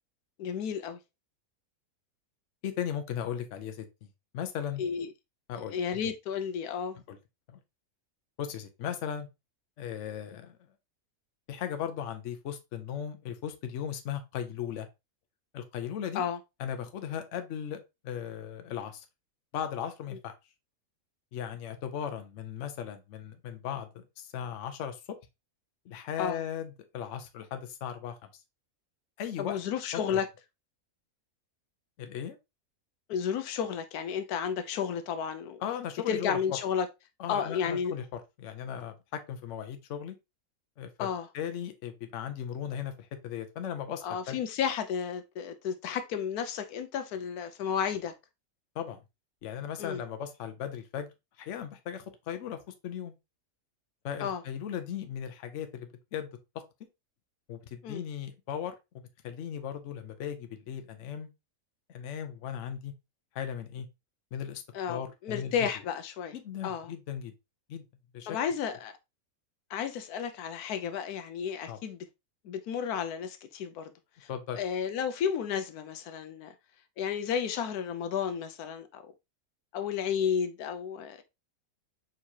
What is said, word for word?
جميل أوي. إيه تاني ممكن أقول لِك عليه يا ستّي؟ مثلًا آآ هاقول لِك، يا ريت تقول لي آه. هاقول لِك، هاقول لِك. بُصّي يا ستّي، مثلًا آآ في حاجة برضه عندي في وسط النوم في وسط اليوم اسمها قيلولة، القيلولة دي آه. أنا باخدها قبل آآ العصر، بعد العصر ما إمم. ينفعش، يعني اعتبارًا من مثلًا من من بعد الساعة عشرة الصبح آه. لحد العصر، لحد الساعة أربعة، خمسة أي طب وقت وظروف في الفترة دي. شغلك؟ الإيه؟ ظروف شغلك، يعني أنت عندك شغل طبعًا آه، أنا شغلي وبترجع شغل من حُر. شغلك آه، آه، أنا أنا يعني شغلي حُر، يعني أنا باتحكّم في مواعيد شغلي، آآ آه. فبالتالي آآ بيبقى عندي مرونة هنا في الحتّة ديّة، فأنا لمّا باصحى آه، في الفجر مساحة ت ت ت تحكّم نَفْسك أنت في ال في مواعيدك. طبعًا، يعني أنا مثلًا إمم. لمّا باصحى البدري الفجر، أحيانًا باحتاج آخُد قيلولة في وسط اليوم، آه. فالقيلولة دي من الحاجات اللي بتجدد طاقتي، إمم. وبتدّيني power وبتخلّيني برضه لمّا باجي بالليل أنام، أنام وأنا عندي حالة من إيه، من آه، الاستقرار ومن مرتاح الهدوء، بقى شوية. جدًا، آه. جدًا، جدًا، جدًا، طب بشكل عايزة كبير. عايزة أسألك على حاجة بقى يعني إيه آه، أكيد بت بتمُر على ناس كتير برضه. اتفضلي. آآ لو في مناسبة مثلًا يعني زي شهر رمضان مثلًا أو أو العيد أو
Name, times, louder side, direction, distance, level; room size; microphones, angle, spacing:
voice 1, 0.4-1.0 4.8-5.1 5.7-7.0 16.1-16.4 26.2-26.4 29.4-30.3 33.1-35.6 36.1-36.9 37.3-37.9 41.0-41.3 44.0-48.1 49.8-50.0 54.2-54.4 57.8-58.0 64.7-66.3 66.6-66.9 68.3-69.0 69.7-72.0 72.4-73.9 74.2-74.3 74.6-76.5 77.0-79.0 79.7-81.2, left 7 dB, 85° left, 1.1 m, -32 dB
voice 2, 2.6-3.9 4.3-4.8 5.5-5.8 7.1-7.2 7.5-7.6 8.4-9.3 9.8-10.6 11.5-14.9 15.5-16.2 16.6-19.0 19.5-20.3 21.3-25.2 25.9-28.1 29.2-29.6 29.9-30.2 32.0-32.4 35.6-36.6 37.2-40.2 40.8-41.1 41.3-44.4 48.7-49.0 49.4-51.1 51.4-53.1 54.0-56.4 57.5-58.7 59.2-61.3 61.9-62.9 63.3-63.9 64.3-64.6 64.9-65.5 66.3-67.3 67.7-67.8 68.1-68.4 71.7-71.8 74.3-74.6, left 9 dB, 60° left, 0.9 m, -37 dB
4.5 x 3.7 x 2.7 m
omnidirectional pair, 1.6 m